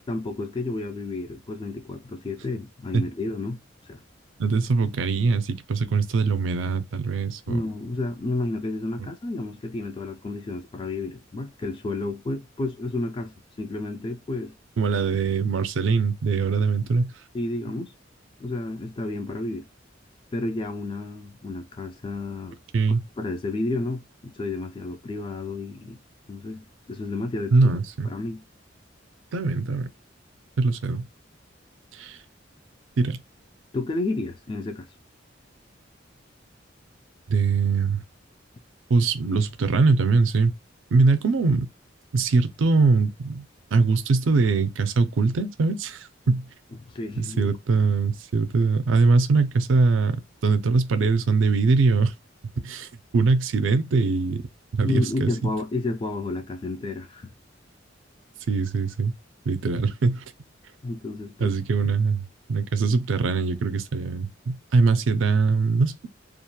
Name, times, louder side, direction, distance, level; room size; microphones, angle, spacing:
voice 1, 0.1-3.6 3.9-4.0 7.5-14.5 17.3-17.9 18.4-19.7 20.3-22.6 23.2-26.0 26.3-27.5 28.0-28.4 33.7-34.9 46.9-47.5 54.8-57.3 60.8-61.5 61.8-61.9, left 2 dB, 25° left, 0.3 m, -31 dB
voice 2, 4.4-7.6 14.8-17.1 22.7-23.0 27.5-28.1 29.3-29.9 30.6-31.1 31.9-32.2 33.0-33.2 37.3-38.0 38.9-40.5 40.9-41.7 42.1-43.4 43.7-46.5 47.2-52.1 52.6-54.4 54.7-55.5 58.5-59.1 59.5-60.2 61.4-66.0, right 4 dB, 80° right, 0.4 m, -22 dB
2.4 x 2.2 x 2.7 m
head